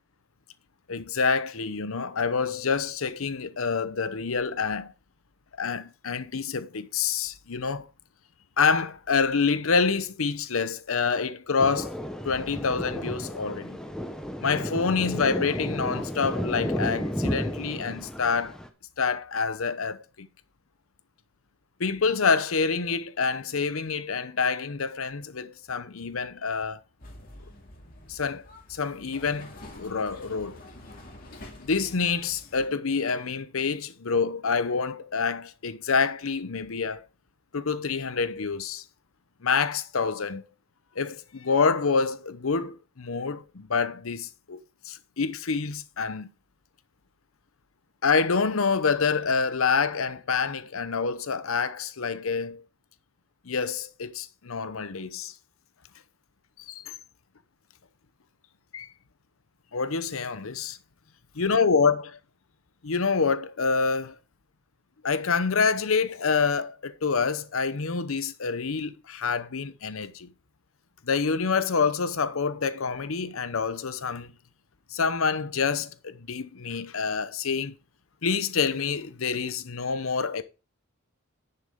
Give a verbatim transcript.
Exactly, you know, I was just checking uh, the real a- a- antiseptics. You know, I'm uh, literally speechless. Uh, it crossed twenty thousand views already. My phone is vibrating non-stop, like accidentally, and start start as a earthquake. Peoples are sharing it and saving it and tagging the friends with some even uh, some some even ro- road. This needs uh, to be a meme page, bro. I want act- exactly maybe a two to three hundred views, max thousand. If God was a good mood, but this it feels and I don't know whether a lag and panic and also acts like a yes, it's normal days. What do you say on this? You know what? You know what? Uh, I congratulate uh, to us. I knew this reel had been energy. The universe also support the comedy and also some someone just deep me uh, saying, please tell me there is no more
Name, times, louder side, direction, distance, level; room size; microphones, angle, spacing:
voice 1, 0.9-4.9 5.6-7.9 8.6-11.9 12.2-13.8 14.4-18.6 19.0-20.3 21.8-26.8 28.1-30.6 31.6-37.0 37.5-38.8 39.4-40.4 41.0-44.6 44.8-46.3 48.0-52.6 53.5-55.3 56.6-56.9 58.7-58.9 59.7-60.8 61.3-62.1 62.8-64.2 65.0-70.3 71.0-74.3 74.9-77.7 78.2-80.4, left 5 dB, 85° left, 0.8 m, -27 dB
Thunder, 11.6-18.7, equal, 5° left, 0.9 m, -32 dB
sound 1, 27.0-32.7, left 1 dB, 45° left, 2.4 m, -47 dB
10.5 x 6.8 x 3.6 m
head